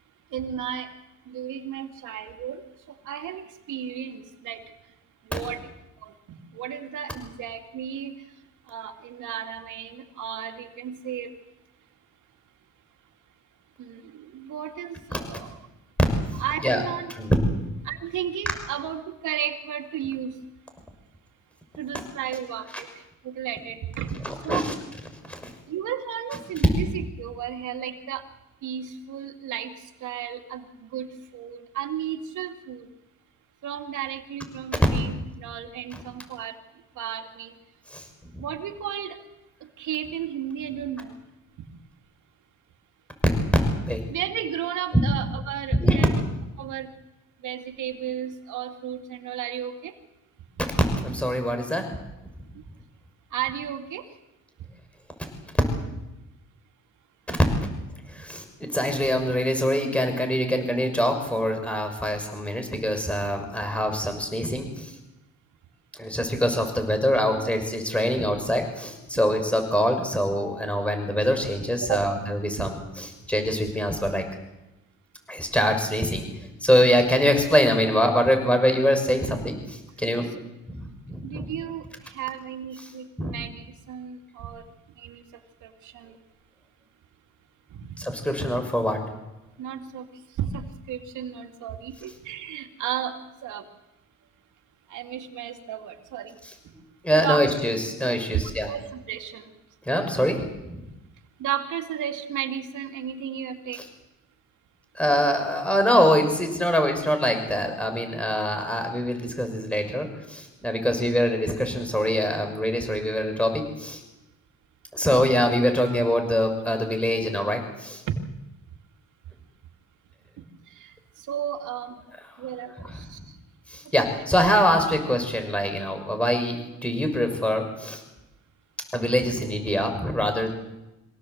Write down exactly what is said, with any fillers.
in my during my childhood, so I have experienced that what what is the exactly uh, environment, or you can say mm, what is I am Yeah. not I'm thinking about the correct word to use to describe about it, to let it. So you will find the simplicity over here, like the peaceful lifestyle, a good food, a natural food from directly from natural and some far farming. What we called khet in Hindi, I don't know. Okay. Where we grown up the our where our vegetables or fruits and all. Are you okay? I'm sorry, what is that? Are you okay? It's actually, I'm really sorry. You can continue, you can continue to talk for uh, five some minutes because um, I have some sneezing. It's just because of the weather outside. It's, it's raining outside, so it's so cold. So you know when the weather changes, uh, there will be some changes with me as well. Like I start sneezing. So yeah, can you explain? I mean, what what, what were you were saying something? Can you? Did you have any like medicine or any subscription? Subscription or for what? Not sub- subscription, not sorry. uh, so I mismatched the word. Sorry. Yeah, no Doctor issues, no issues. Yeah, suggestion. yeah. I'm sorry. Doctor suggestion, medicine, anything you have taken. Uh, uh, no, it's it's not a- it's not like that. I mean, uh, uh, we will discuss this later, uh, because we were in a discussion. Sorry, uh, I'm really sorry. We were in a topic. So yeah, we were talking about the uh, the village and all right. So um, where I was. Yeah. Okay. So I have asked a question like, you know, why do you prefer uh, villages in India rather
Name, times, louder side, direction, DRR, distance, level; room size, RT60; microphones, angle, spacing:
voice 1, 0.3-0.9 1.3-4.6 5.2-5.7 6.0-8.1 8.7-11.3 13.8-15.6 16.4-17.1 17.8-20.4 21.8-24.6 25.7-28.3 28.6-32.9 33.6-36.6 37.0-37.5 38.4-39.2 39.6-41.2 44.1-46.2 46.6-46.9 47.4-49.9 52.5-52.6 53.3-54.1 71.8-72.1 72.6-72.7 81.2-84.6 85.0-85.2 85.6-86.2 87.7-88.0 89.6-90.1 90.4-93.7 94.9-96.4 97.2-97.4 98.3-98.4 98.7-99.5 101.4-103.8 118.1-118.2 120.7-122.0 122.4-123.4 123.8-123.9, right 10 dB, 80° right, 4 dB, 2.5 m, -33 dB
voice 2, 24.2-24.7 25.3-25.5 35.9-36.0 37.9-38.0 38.3-38.4 43.9-44.0 45.8-46.1 51.0-51.9 55.2-55.3 57.3-57.4 58.1-64.9 66.0-74.2 75.3-76.3 76.6-80.3 80.7-81.5 83.2-83.3 88.0-89.0 96.4-96.5 97.0-98.7 99.9-100.8 103.7-103.9 105.0-114.0 114.9-118.0 122.8-123.0 123.7-128.0 128.9-130.5, equal, 5° left, 5 dB, 5.9 m, -24 dB
25.5 x 17.0 x 8.0 m, 0.95 s
cardioid pair, 90°, 30 cm